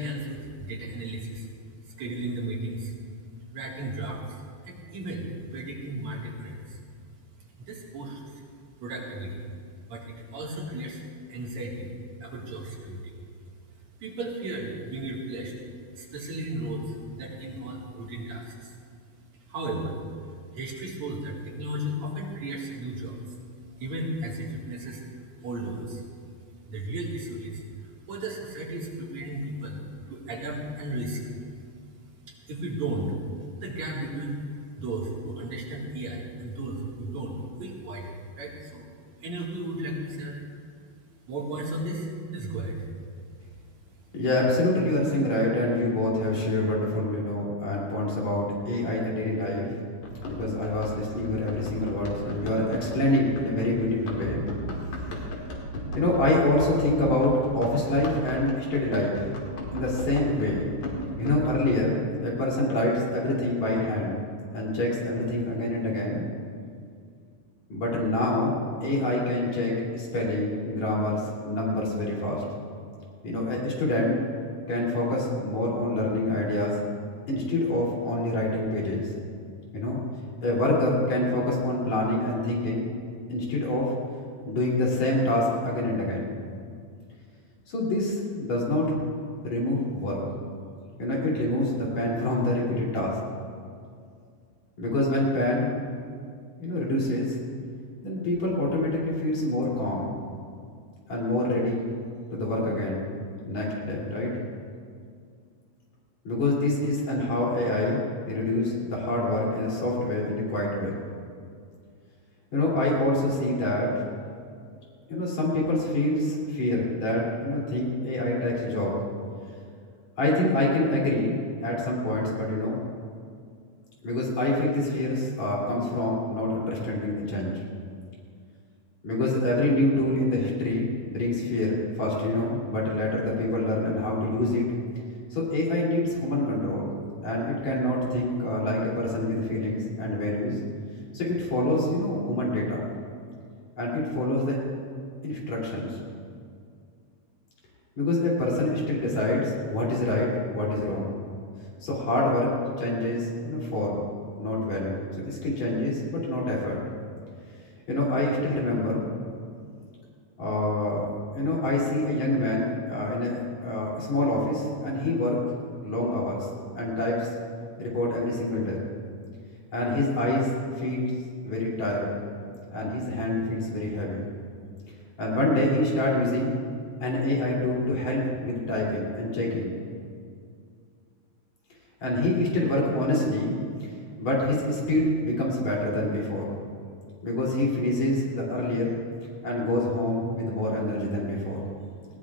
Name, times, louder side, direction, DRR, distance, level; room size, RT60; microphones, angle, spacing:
voice 1, 0.0-1.5 1.9-2.9 3.5-6.8 7.6-8.4 8.8-9.4 9.9-11.0 11.3-11.9 12.2-13.1 14.0-15.5 15.9-18.8 19.5-19.9 20.5-23.4 23.8-25.0 25.4-26.0 26.7-27.6 28.1-29.8 30.1-31.6 32.3-33.1 33.6-34.4 34.7-38.9 39.2-40.4 41.3-42.8, right 1 dB, 70° right, -2 dB, 3.1 m, -34 dB
voice 2, 44.1-49.6 50.3-54.4 55.9-59.3 59.7-60.7 61.2-64.2 64.5-66.2 67.7-68.6 68.8-72.4 73.2-74.1 74.7-76.8 77.3-79.1 79.7-80.0 80.4-82.9 83.3-83.9 84.5-86.3 87.7-89.0 89.4-90.2 91.0-93.2 94.8-95.7 96.6-97.4 98.0-100.1 101.1-101.8 102.3-103.0 103.5-104.3 106.2-108.0 108.3-110.9 112.5-114.0 115.1-119.0 120.2-121.4 121.6-122.8 124.0-127.6 129.0-134.7 135.3-137.0 137.2-140.6 141.1-142.8 143.8-144.6 145.2-146.0 148.0-151.2 151.8-152.5 152.8-154.1 154.4-156.8 157.9-159.1 160.4-161.1 161.3-165.4 165.8-166.5 166.8-167.3 167.8-168.9 169.7-171.1 171.4-172.1 172.7-174.2 175.2-176.5 177.0-179.7 182.0-183.6 184.2-186.5 187.2-189.0 189.4-191.7, left 1 dB, 70° left, -4 dB, 4.3 m, -26 dB
Run, 50.0-61.7, equal, 90° left, 3.5 m, -36 dB
20.0 x 17.5 x 2.4 m, 2.2 s
omnidirectional pair, 3.4 m